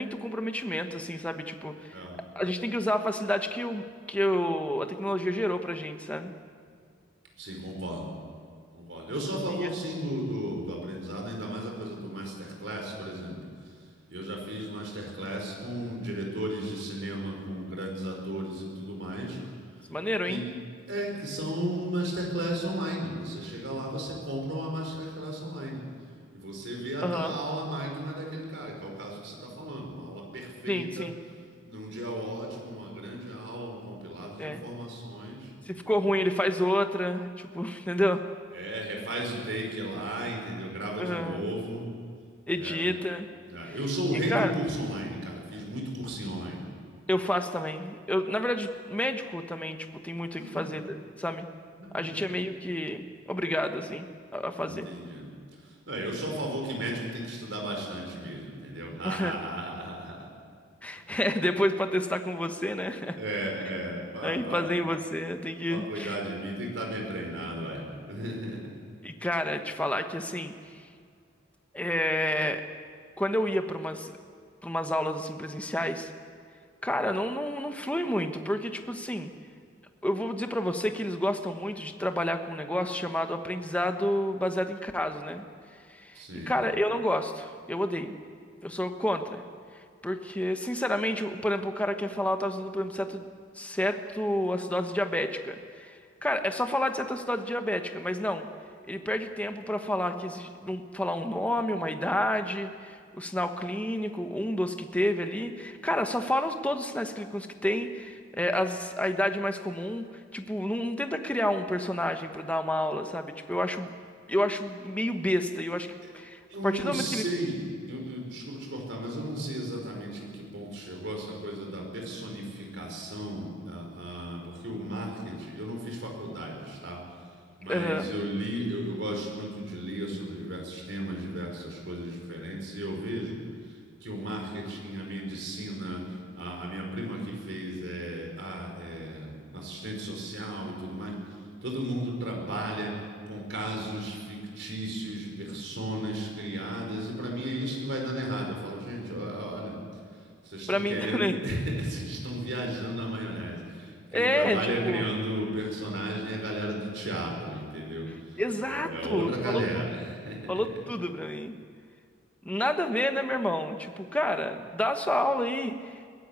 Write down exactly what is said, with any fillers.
muito comprometimento, assim, sabe? Tipo, uhum. a gente tem que usar a facilidade que, o, que o, a tecnologia gerou pra gente, sabe? Sim, concordo. concordo. Eu sou a favor, sim, do, do, do aprendizado, ainda mais a coisa do Masterclass, por exemplo. Eu já fiz Masterclass com diretores de cinema, com grandes atores e tudo mais. Maneiro, hein? É, que são Masterclass online. Você chega lá, você compra uma Masterclass online. E você vê a, uhum. a aula máquina daquele cara, que é o caso que você está falando. Uma aula perfeita, sim, sim. num dia ótimo, uma grande aula, um compilado de é. informações. Se ficou ruim, ele faz outra, tipo, entendeu? É, refaz o take lá, entendeu? Grava uhum. de novo. Edita. É. Eu sou o rei do curso online, cara. Fiz muito cursinho online. Eu faço também. Eu, na verdade, médico também, tipo, tem muito o que fazer, sabe? A gente é meio que obrigado, assim, a fazer. Não, eu sou a favor que médico tem que estudar bastante mesmo, entendeu? é, depois pra testar com você, né? É, é. Pra, Aí fazer em você, tem que... Pra cuidar de mim, tem que estar bem treinado, velho. E, cara, te falar que, assim, é... quando eu ia para umas, para umas aulas assim, presenciais, cara, não, não, não flui muito, porque, tipo assim, eu vou dizer para você que eles gostam muito de trabalhar com um negócio chamado aprendizado baseado em casos, né? Sim. E, cara, eu não gosto, eu odeio, eu sou contra, porque, sinceramente, por exemplo, o cara quer falar, eu estava usando, por exemplo, ceto, cetoacidose diabética. Cara, é só falar de cetoacidose diabética, mas não, ele perde tempo para falar, que, falar um nome, uma idade... o sinal clínico, um dos que teve ali. Cara, só falam todos os sinais clínicos que tem, é, as, a idade mais comum. Tipo, não, não tenta criar um personagem para dar uma aula, sabe? Tipo, eu acho, eu acho meio besta. Eu acho que a partir do momento que ele... Eu, eu, desculpa te cortar, mas eu não sei exatamente em que ponto chegou essa coisa da personificação, da, a, porque o marketing, eu não fiz faculdade, tá? Mas uhum. eu li, eu, eu gosto muito de ler sobre diversos temas, diversas coisas diferentes, e eu vejo que o marketing, a medicina, a, a minha prima que fez é, a, é, assistente social e tudo mais, todo mundo trabalha com casos fictícios, personas criadas, e para mim é isso que vai dando errado. Eu falo, gente, olha, vocês estão, mim querendo, vocês estão viajando na maionese. É, tipo... criando personagem e a galera do teatro. Exato! É falou, falou tudo pra mim. Nada a ver, né, meu irmão? Tipo, cara, dá a sua aula aí.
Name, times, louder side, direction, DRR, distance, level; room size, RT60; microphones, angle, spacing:
voice 1, 0.0-2.0 2.3-6.3 9.6-9.7 19.9-20.4 27.0-27.4 30.7-31.2 34.4-34.6 35.7-38.2 41.0-41.4 42.5-43.3 43.7-43.8 44.1-44.5 47.1-49.8 50.0-50.8 51.2-51.5 51.9-54.1 54.3-54.9 59.0-59.4 60.8-63.2 64.2-66.2 69.0-70.5 71.7-72.6 73.2-74.1 74.6-76.1 76.8-79.3 80.0-85.4 86.0-88.1 88.6-89.4 90.0-93.3 93.5-98.5 98.9-110.1 110.3-113.9 114.3-115.9 116.1-117.2 127.7-128.1 150.7-151.4 154.1-155.1 158.4-159.7 160.5-161.6 162.4-165.9, left 1 dB, 10° left, 6 dB, 1.1 m, -29 dB
voice 2, 7.3-8.1 8.7-13.4 14.1-19.4 20.2-20.4 20.9-25.8 26.3-31.1 31.7-36.1 38.5-41.9 42.5-42.9 43.5-46.6 50.4-50.8 51.8-52.2 54.6-55.3 55.6-60.3 60.9-61.0 63.2-64.6 65.7-68.6 86.1-86.5 116.5-127.0 127.6-133.4 133.6-142.9 143.3-149.8 150.4-160.5, right 1 dB, 80° right, 1 dB, 5.3 m, -35 dB
22.0 x 16.5 x 8.3 m, 2.2 s
head